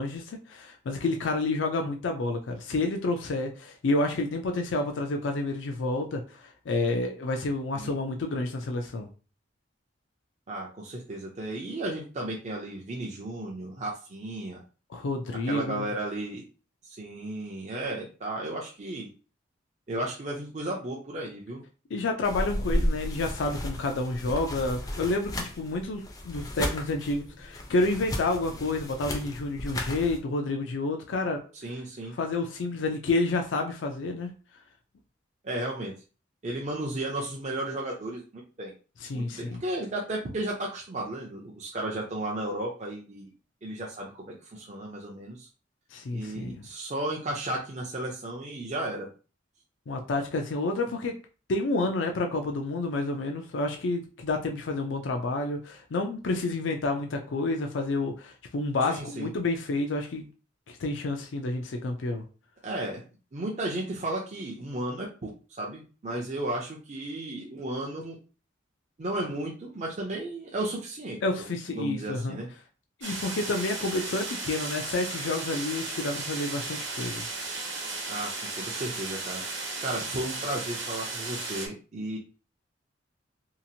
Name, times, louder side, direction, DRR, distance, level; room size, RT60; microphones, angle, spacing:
voice 1, 0.0-9.1 14.9-15.9 21.9-31.4 32.2-34.3 39.0-39.6 45.9-46.7 49.9-51.1 51.5-60.3 60.7-62.2 71.2-72.4 73.0-77.3, left 2 dB, 75° left, 4 dB, 0.4 m, -29 dB
voice 2, 10.5-14.6 15.5-16.4 16.8-19.1 19.9-21.6 31.6-32.1 35.4-35.9 36.4-38.2 38.6-38.7 39.1-43.3 43.6-44.2 44.5-45.5 46.1-49.1 58.9-59.3 62.6-63.0 63.3-65.3 65.6-68.2 69.0-72.5 78.1-79.4 79.8-82.2, right 1 dB, 35° right, -2 dB, 0.5 m, -34 dB
sound 1, 22.2-30.2, left 1 dB, 20° left, 0.4 m, -33 dB
sound 2, 73.0-81.7, right 3 dB, 70° right, 1.0 m, -35 dB
2.8 x 2.4 x 2.6 m, 0.36 s
head